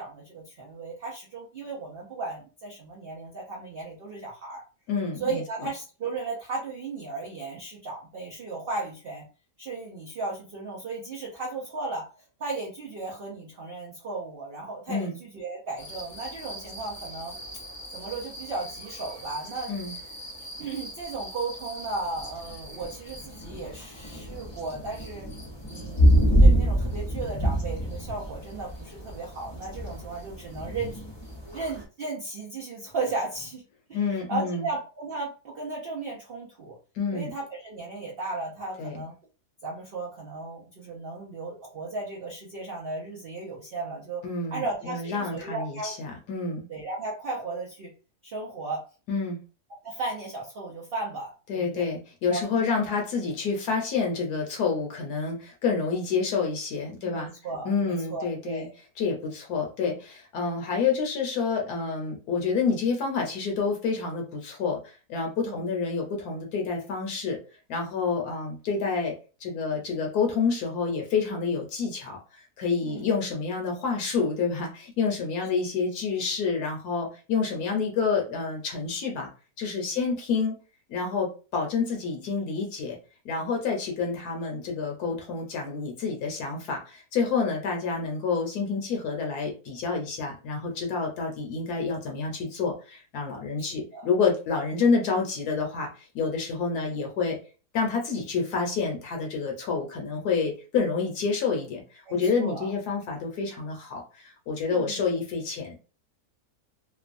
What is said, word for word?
长的这个权威，他始终因为我们不管在什么年龄，在他们眼里都是小孩儿，嗯，所以呢，他始终认为他对于你而言是长辈，是有话语权，是你需要去尊重，所以即使他做错了，他也拒绝和你承认错误，然后他也拒绝改正。那这种情况可能怎么说就比较棘手吧。那、嗯、这种沟通呢，呃，我其实自己也试过，但是嗯，对那种特别倔的长辈，这个效果真的不是特别好。那这种情况就只能任任任其继续错下去。嗯然后尽嗯量不跟他不跟他正面冲突，因为嗯，他本身年龄也大了，他可对，能咱们说可能就是能留活在这个世界上的日子也有限了，就按嗯，照他要随心所欲，让他让他一下，嗯对，让他快活的去生活，嗯。他犯一点小错误就犯吧，对不对？对对，有时候让他自己去发现这个错误，可能更容易接受一些，对吧？没错没嗯，错，对对，对，这也不错。对，嗯，还有就是说，嗯，我觉得你这些方法其实都非常的不错，然后不同的人有不同的对待方式，然后，嗯，对待这个这个沟通时候也非常的有技巧。可以嗯，用什么样的话术，对吧？用什么样的一些句式，然后用什么样的一个呃程序吧，就是先听，然后保证自己已经理解，然后再去跟他们这个沟通，讲你自己的想法。最后呢，大家能够心平气和的来比较一下，然后知道到底应该要怎么样去做，让老人去如果老人真的着急了的话，有的时候呢，也会让他自己去发现他的这个错误，可能会更容易接受一点。我没觉得你这错，些方法都非常的好，我觉得我受嗯。益匪浅。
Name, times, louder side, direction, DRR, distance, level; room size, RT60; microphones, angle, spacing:
voice 1, 0.0-4.6 5.2-9.2 9.6-12.1 12.4-17.3 17.9-19.7 20.6-25.3 25.7-26.1 26.4-31.0 31.5-33.6 33.9-36.8 37.1-39.1 39.6-44.2 44.5-45.9 46.7-47.9 48.2-48.8 49.8-51.9 52.3-53.0 57.0-58.7 65.4-65.6 72.8-73.1 80.0-80.2 93.9-94.1 102.1-102.7 104.7-105.0, right 3 dB, 70° right, -2 dB, 0.5 m, -35 dB
voice 2, 4.9-5.4 14.9-15.2 19.7-19.9 33.9-34.7 36.9-37.3 38.8-39.0 44.2-46.7 49.1-49.4 51.5-57.3 57.6-58.7 59.0-67.4 67.7-69.1 69.4-79.3 79.6-80.5 80.9-83.0 83.2-97.4 97.7-105.8, left 5 dB, 70° left, 1 dB, 1.1 m, -28 dB
Distant thunder in suburban area, 15.8-31.8, equal, 30° left, 0.5 m, -28 dB
3.0 x 2.1 x 2.5 m, 0.35 s
omnidirectional pair, 1.8 m